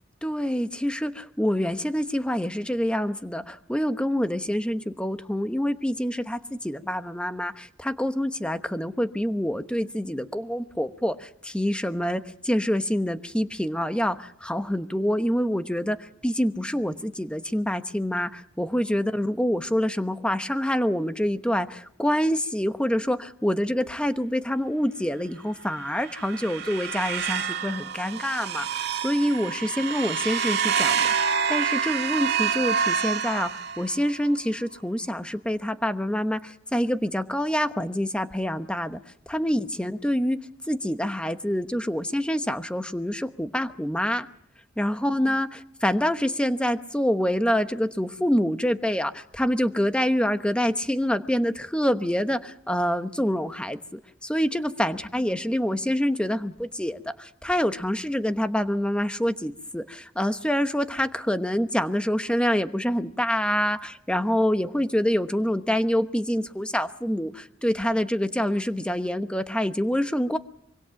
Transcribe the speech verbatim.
对，其实我原先的计划也是这个样子的。我有跟我的先生去沟通，因为毕竟是他自己的爸爸妈妈，他沟通起来可能会比我对自己的公公婆婆提什么建设性的批评啊，要好很多。因为我觉得，毕竟不是我自己的亲爸亲妈，我会觉得如果我说了什么话，伤害了我们这一段关系，或者说我的这个态度被他们误解了以后，反而长久作为家人相处会很尴尬嘛。所以我是先跟我先生去讲的，但是这个问题就体现在啊，我先生其实从小是被他爸爸妈妈在一个比较高压环境下培养大的，他们以前对于自己的孩子，就是我先生小时候属于是虎爸虎妈。然后呢，反倒是现在作为了这个祖父母这辈啊，他们就隔代育儿隔代亲了，变得特别的呃纵容孩子，所以这个反差也是令我先生觉得很不解的。他有尝试着跟他爸爸妈妈说几次，呃，虽然说他可能讲的时候声量也不是很大啊，然后也会觉得有种种担忧，毕竟从小父母对他的这个教育是比较严格，他已经温顺过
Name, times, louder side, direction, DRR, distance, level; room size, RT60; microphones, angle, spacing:
voice 1, 0.2-39.0 39.3-44.3 44.8-70.4, equal, 5° left, 9 dB, 1.0 m, -26 dB
sound 1, 25.8-34.1, right 7 dB, 55° right, 2.0 m, -27 dB
25.5 x 24.0 x 5.9 m, 0.70 s
head